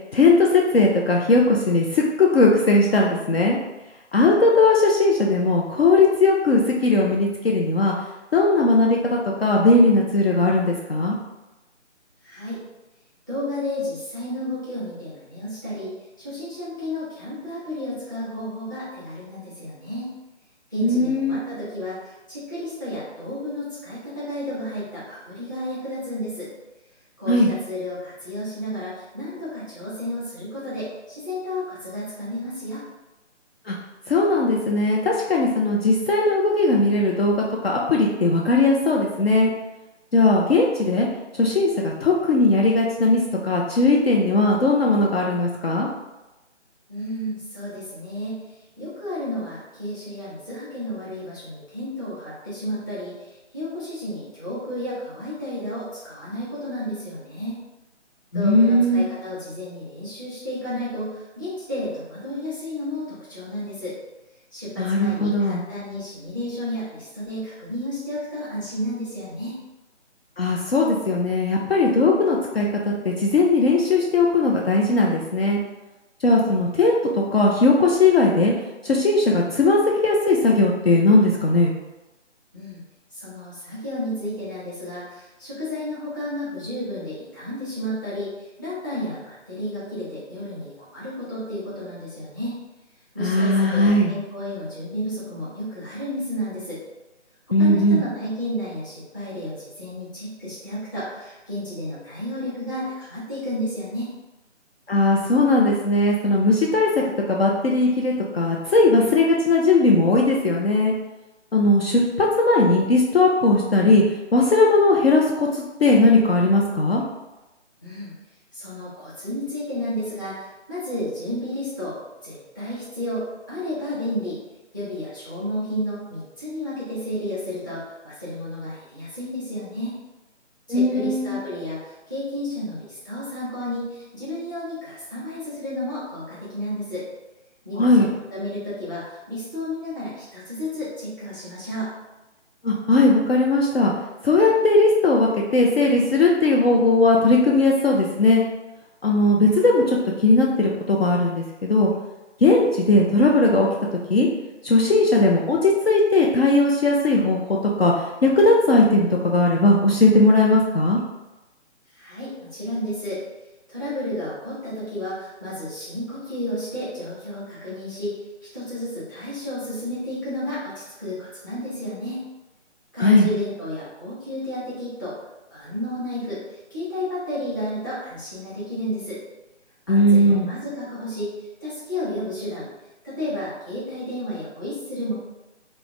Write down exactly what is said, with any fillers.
テント設営とか火起こしにすっごく苦戦したんですね。アウトドア初心者でも効率よくスキルを身につけるには、どんな学び方とか便利なツールがあるんですか？はい。動画で実際の動きを見て真似をしたり、初心者向けのキャンプアプリを使う方法が手軽なんですよね。うー現地で困っん。た時は、チェックリストや道具の使い方ガイドが入ったアプリが役立つんです。こうしたはい。ツールを活用しながら何度か挑戦をすることで自然とコツがつかめますよ。あ、そうなんですね。確かにその実際の動きが見れる動画とかアプリって分かりやすそうですね。じゃあ現地で初心者が特にやりがちなミスとか注意点にはどんなものがあるんですか？うーん、そうですね。よくあるのは傾斜や水はけの悪い場所にテントを張ってしまったり、火起こし時に強風や乾いた枝を使わないことなんですよね。うー道具の使いん。方を事前に練習していかないと、現地で戸惑いやすいのも特徴なんです。出発なる前に簡ほど。単にシミュレーションやテストで確認をしておくと安心なんですよね。あ、そうですよね。やっぱり道具の使い方って事前に練習しておくのが大事なんですね。じゃあそのテントとか火起こし以外で初心者がつまずきやすい作業って何ですかね？うん、その作業についてなんですが、食材の保管が不十分で傷んでしまったり、ランタンやバッテリーが切れて夜に困ることっていうことなんですよね。あ虫対策あ、やはい。天候への準備不足もよくあるミスなんです。うんう他の人のん。内見談や失敗例を事前にチェックしておくと、現地での対応力が高まっていくんですよね。ああ、そうなんですね。その虫対策とかバッテリー切れとか、つい忘れがちな準備も多いですよね。あの、出発前にリストアップをしたり、忘れ物を減らすコツって何かありますか？うん、そのコツについてなんですが、まず準備リスト、絶対必要、あれば便利、予備や消耗品のみっつに分けて整理をすると忘れ物が減りやすいんですよね。うチェックリストアーん。プリや経験者のリストを参考に自分用にカスタマイズするのも効果的なんです。荷物をはい。まとめるときはリストを見ながら一つずつチェックをしましょう。あ、はい、わかりました。そうやってリストを分けて整理するっていう方法は取り組みやすそうですね。あの、別でもちょっと気になってることがあるんですけど、現地でトラブルが起きた時、初心者でも落ち着いて対応しやすい方法とか、役立つアイテムとかがあれば教えてもらえますか？はい、もちろんです。トラブルが起こったときは、まず深呼吸をして状況を確認し、一つずつ対処を進めていくのが落ち着くコツなんですよね。懐中はい。電灯や応急手当キット、万能ナイフ、携帯バッテリーがあると安心ができるんです。うー安全をまん。ず確保し、助けを呼ぶ手段、例えば携帯電話やホイッスルも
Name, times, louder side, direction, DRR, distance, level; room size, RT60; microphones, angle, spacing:
voice 1, 0.1-3.6 4.1-7.9 8.3-11.2 20.8-21.4 27.3-27.5 33.7-33.8 34.1-39.5 40.1-41.1 41.4-45.9 58.3-59.0 64.8-65.6 70.4-75.6 76.2-78.5 78.8-81.7 93.2-94.2 97.5-98.0 104.9-110.9 111.5-114.0 114.3-117.0 130.7-131.3 137.8-138.1 142.6-143.9 144.2-148.4 149.0-151.9 152.4-153.7 154.1-154.3 154.6-157.4 157.8-157.9 158.2-161.0 173.0-173.3 179.9-180.5, left 2 dB, 55° left, -2 dB, 0.4 m, -18 dB
voice 2, 12.2-12.6 13.3-20.1 20.7-26.5 27.2-32.8 46.9-48.4 48.8-57.6 58.3-63.9 64.5-69.6 82.5-82.8 83.1-92.6 93.1-96.8 97.6-104.1 117.8-118.1 118.5-122.0 122.2-124.4 124.7-129.9 130.7-137.1 137.6-141.9 161.9-163.2 163.7-168.2 168.5-172.2 172.9-175.1 175.5-179.2 179.9-181.3 181.6-182.7 183.0-185.1, left 1 dB, 15° left, -11 dB, 0.7 m, -32 dB
3.4 x 2.1 x 3.0 m, 1.0 s
figure-of-eight pair, 155°, 36 cm